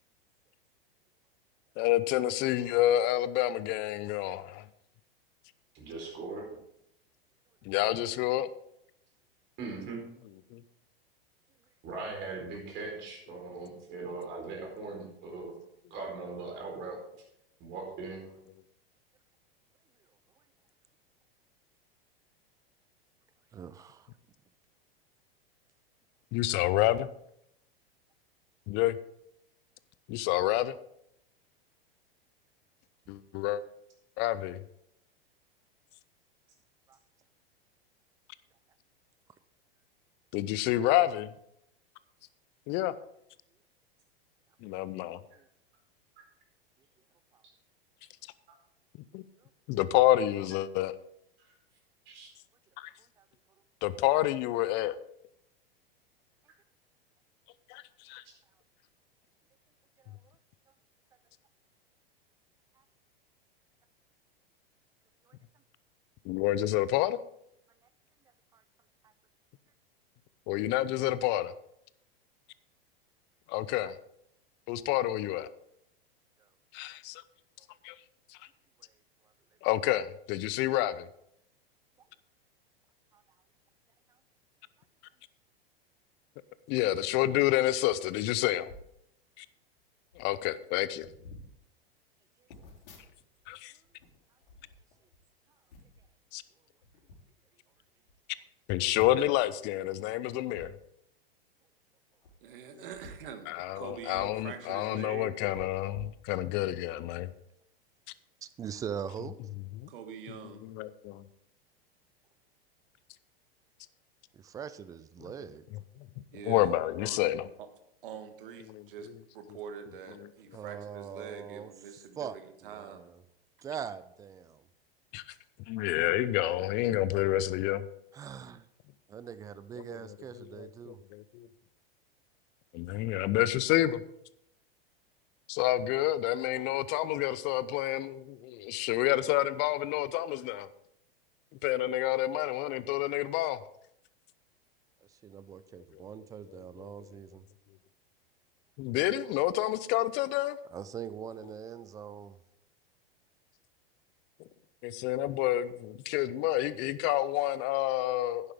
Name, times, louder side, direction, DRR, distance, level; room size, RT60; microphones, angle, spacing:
voice 1, 1.8-4.6 7.6-8.5 10.5-10.6 26.3-27.1 28.7-29.0 30.1-30.8 33.1-33.6 34.2-34.6 40.3-41.3 42.7-42.9 44.6-45.2 49.1-49.2 49.7-51.0 52.8-52.9 53.8-55.0 57.7-58.2 66.2-67.2 70.5-71.5 73.5-74.0 74.7-75.5 76.7-77.2 77.8-78.0 79.6-81.1 86.7-88.7 89.4-89.5 90.2-91.1 93.5-93.7 96.3-96.4 98.7-100.7 103.5-107.3 109.8-109.9 110.6-111.2 116.5-117.5 118.7-118.8 125.1-125.2 125.7-127.8 130.5-131.5 132.7-134.0 135.5-140.7 141.6-143.6 148.8-150.6 154.8-158.5, left 15 dB, 35° left, 17 dB, 0.6 m, -29 dB
voice 2, 5.7-6.6 9.6-10.0 11.8-15.6 15.9-17.0 17.6-18.2 52.1-52.3, right 3 dB, 40° right, 1 dB, 4.4 m, -40 dB
voice 3, 23.5-24.1 36.9-37.0 45.4-45.5 47.3-47.4 49.4-49.5 53.2-53.3 60.0-60.4 65.2-65.4 68.5-68.6 69.0-69.1 76.4-76.5 78.8-78.9 83.1-83.2 108.4-109.4 114.3-115.6 120.5-122.4 122.6-123.2 123.6-124.6 128.1-128.7 129.1-131.0 145.0-147.4 150.7-152.4, right 8 dB, 10° right, 15 dB, 0.3 m, -42 dB
sound 1, 88.6-88.9 89.8-89.9 90.1-90.4 90.9-91.5 92.5-93.5 93.8-95.2 95.7-96.0 96.8-97.2 97.7-97.8 98.1-98.2 98.9-99.4 100.5-100.7 102.1-102.3 102.9-104.4 104.7-104.8 105.5-106.7 107.2-107.4, left 1 dB, 65° left, 3.3 m, -50 dB
voice 4, 102.4-105.3 109.9-110.7 116.3-116.7 117.0-117.2 117.6-117.7 118.0-119.1 119.3-123.1, right 7 dB, 60° right, 8 dB, 1.5 m, -44 dB
11.0 x 9.9 x 3.6 m, 0.77 s
figure-of-eight pair, 95°, 30 cm